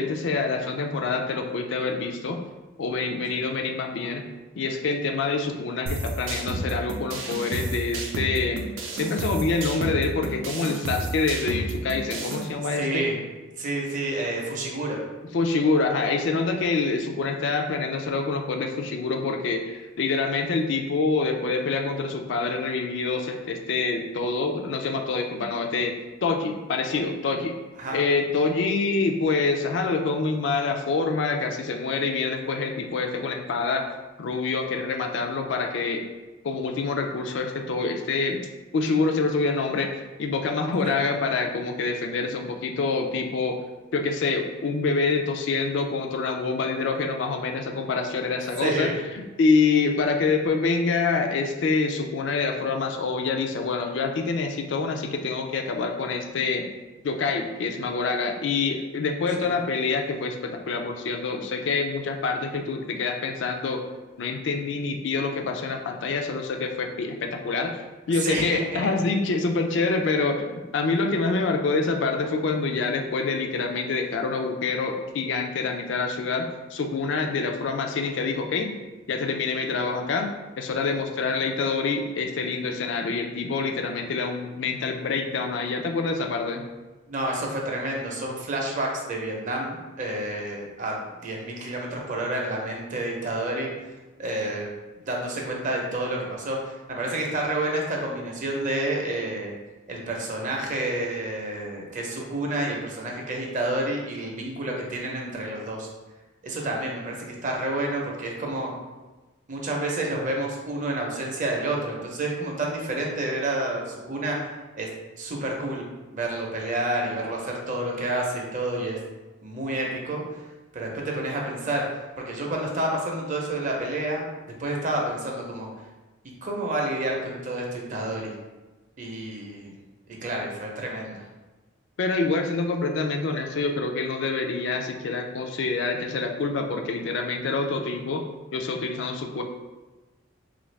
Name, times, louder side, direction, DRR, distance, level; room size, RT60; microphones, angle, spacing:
voice 1, 0.0-2.4 2.8-4.2 4.6-8.6 8.9-13.1 15.3-26.0 26.2-27.6 27.9-33.8 34.2-36.1 36.4-38.4 38.7-43.6 43.9-48.9 49.4-56.7 57.0-63.8 64.2-78.8 79.1-80.3 80.6-86.6 132.0-138.2 138.5-139.4, left 4 dB, 65° left, 4 dB, 0.4 m, -26 dB
sound 1, 5.9-12.4, right 2 dB, 85° right, 0.5 m, -31 dB
voice 2, 12.7-13.2 13.6-15.0 27.8-28.0 40.8-41.0 48.6-48.9 59.4-59.5 68.1-69.0 87.1-93.7 94.2-94.7 95.0-99.5 99.9-105.9 106.4-108.7 109.5-114.4 114.7-114.9 115.2-115.9 116.1-119.0 119.4-120.2 120.7-121.9 122.2-125.7 126.4-128.3 129.0-129.7 130.1-131.2, right 1 dB, 40° right, -1 dB, 0.6 m, -29 dB
3.3 x 2.5 x 3.1 m, 1.2 s
head